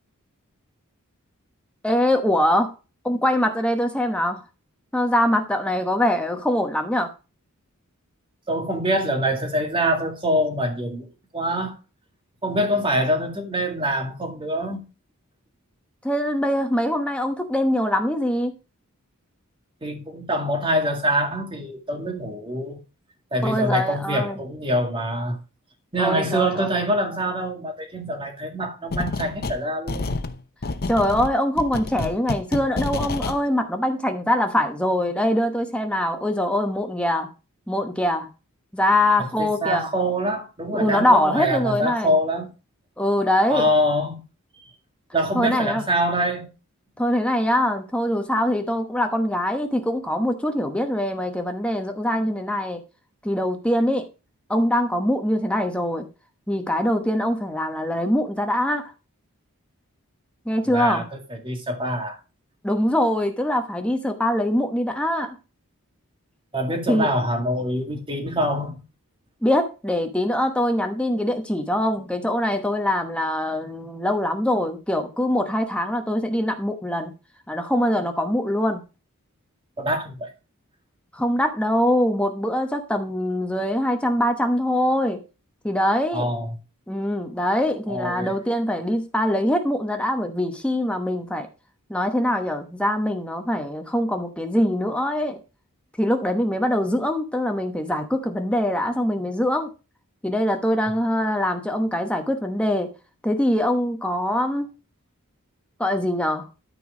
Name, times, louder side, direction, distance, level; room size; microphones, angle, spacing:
voice 1, 1.8-2.7 3.0-4.4 4.9-7.1 16.0-18.5 23.4-24.4 26.0-26.8 30.9-37.3 37.7-38.3 38.7-39.9 40.7-42.1 43.0-43.7 45.3-45.8 47.0-52.8 53.2-54.1 54.5-56.1 56.5-58.9 60.5-61.1 62.6-65.4 66.9-67.1 69.4-77.1 77.5-78.8 81.1-85.2 85.6-86.3 86.9-91.5 91.9-95.4 96.0-99.7 100.2-102.9 103.2-104.7 105.8-106.5, left 1 dB, 5° left, 1.0 m, -23 dB
voice 2, 8.5-11.1 11.3-11.8 12.4-14.8 19.8-22.8 23.3-25.4 25.9-30.1 39.2-42.5 43.5-44.2 45.1-46.5 60.6-62.2 66.5-68.8 79.8-80.3 86.1-86.5 87.9-88.3, equal, 25° right, 2.1 m, -25 dB
sound 1, 28.9-29.6 29.9-33.4, left 3 dB, 45° left, 0.8 m, -29 dB
13.0 x 4.7 x 4.9 m
head